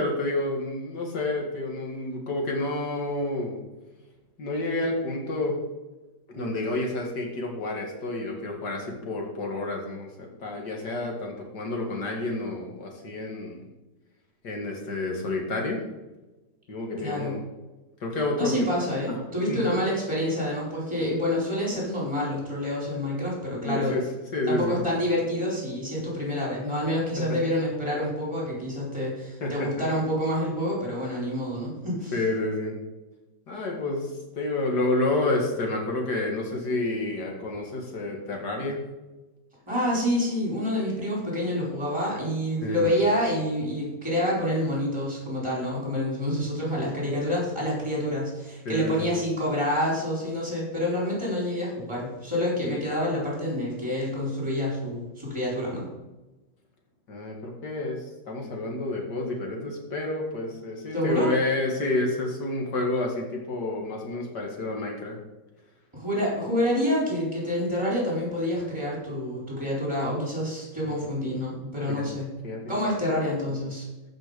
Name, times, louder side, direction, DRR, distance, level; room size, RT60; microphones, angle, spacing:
voice 1, 0.0-3.6 4.4-5.6 6.3-13.6 14.4-15.8 16.7-17.4 18.0-18.5 19.5-19.7 23.6-24.0 24.3-24.8 27.2-27.4 29.4-29.9 32.1-32.8 33.5-38.9 42.6-42.9 48.7-49.0 57.1-65.2 71.9-72.0 72.4-72.8 73.5-73.6, left 2 dB, 65° left, 1 dB, 2.7 m, -29 dB
voice 2, 17.0-17.3 18.4-23.9 24.5-32.2 39.7-55.9 60.9-61.3 65.9-72.3 72.7-73.9, left 1 dB, 15° right, -5 dB, 4.7 m, -27 dB
14.5 x 6.1 x 5.3 m, 1.1 s
omnidirectional pair, 1.9 m